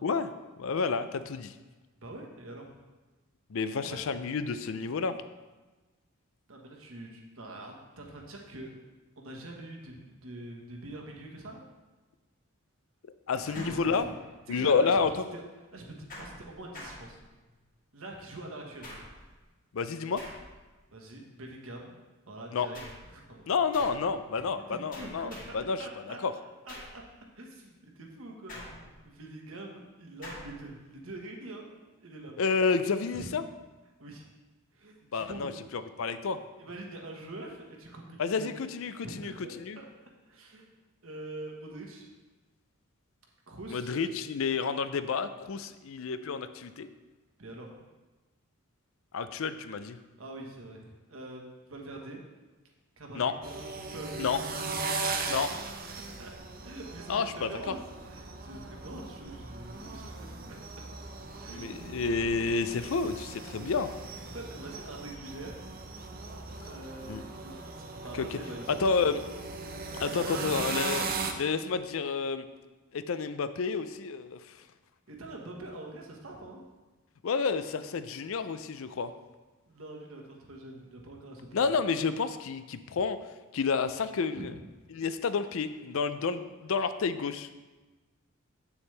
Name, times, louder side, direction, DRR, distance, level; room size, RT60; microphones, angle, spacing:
voice 1, 0.0-0.3 0.6-1.5 3.5-5.2 13.3-14.1 14.5-15.1 19.7-20.2 22.5-22.7 23.5-25.9 26.2-26.3 32.4-33.4 35.1-36.4 38.2-39.3 39.6-39.8 43.7-46.9 49.1-50.0 53.1-53.3 54.2-54.4 55.3-55.5 57.1-57.7 61.5-63.9 67.1-67.2 68.1-68.4 68.7-69.2 70.0-71.1 71.4-72.5 72.9-74.4 77.2-79.1 81.5-83.2 83.5-84.5 84.9-87.5, left 5 dB, 65° left, 12 dB, 0.4 m, -30 dB
voice 2, 2.0-2.7 3.8-4.0 6.5-8.7 9.2-11.6 13.3-14.2 14.5-15.4 15.7-17.2 17.9-19.3 20.9-21.9 22.3-22.8 23.1-23.5 24.7-26.2 26.7-27.0 27.4-32.4 33.1-33.3 34.0-34.3 34.7-35.5 36.6-38.5 39.0-40.7 41.0-42.1 43.5-44.0 47.4-47.7 50.2-52.2 53.0-53.6 53.9-54.4 56.2-56.3 56.6-60.6 61.4-61.8 63.5-63.7 64.3-65.6 66.6-69.1 70.2-71.6 75.1-76.6 79.6-81.7 84.3-84.5, right 1 dB, 70° right, 0 dB, 1.3 m, -44 dB
sound 1, 13.5-14.4 16.1-17.6 18.8-19.4 20.2-20.8 22.7-23.2 23.7-24.1 24.9-25.7 26.7-27.1 28.5-29.1 30.2-30.6, left 1 dB, 40° left, 2.0 m, -46 dB
sound 2, 53.4-71.3, right 4 dB, 40° right, 0.6 m, -38 dB
8.5 x 7.1 x 3.3 m, 1.2 s
head